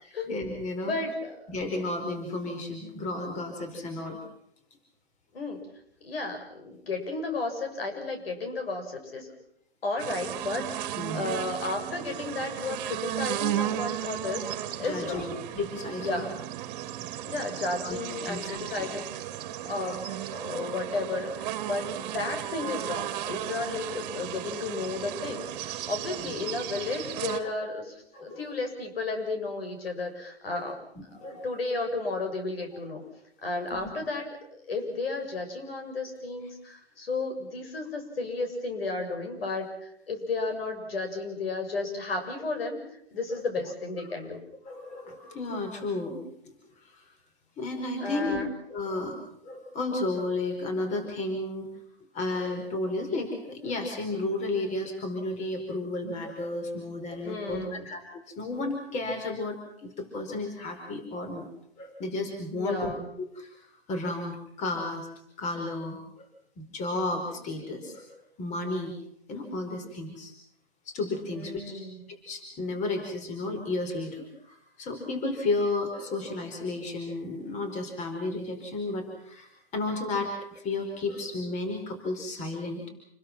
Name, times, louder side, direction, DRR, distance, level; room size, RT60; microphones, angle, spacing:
voice 1, 0.0-1.0 1.5-4.2 11.0-11.3 14.8-16.3 17.8-18.0 18.3-18.9 19.8-20.0 20.3-20.7 26.2-26.3 27.4-27.5 28.1-28.5 30.5-30.6 30.9-31.4 33.7-33.9 43.3-43.4 44.6-46.2 46.4-46.5 46.8-47.0 47.6-48.4 48.7-49.1 49.4-51.7 52.1-58.0 58.3-61.5 61.8-62.9 63.3-63.5 63.9-65.1 65.4-66.3 66.6-68.1 68.4-68.9 69.3-70.3 70.8-71.8 72.2-82.9, left 2 dB, 25° left, 4 dB, 4.9 m, -33 dB
voice 2, 0.8-1.4 5.3-5.6 6.0-9.3 9.8-15.3 16.0-16.3 17.2-19.2 19.6-30.8 31.3-33.0 33.4-34.3 34.7-42.8 43.1-44.4 48.0-48.5 57.2-57.9 62.6-63.1 71.3-72.0, left 3 dB, 70° left, 4 dB, 7.3 m, -33 dB
sound 1, 10.0-27.4, right 12 dB, 45° right, 2.0 m, -35 dB
28.5 x 21.5 x 6.1 m, 0.73 s
hypercardioid pair, 130°, 31 cm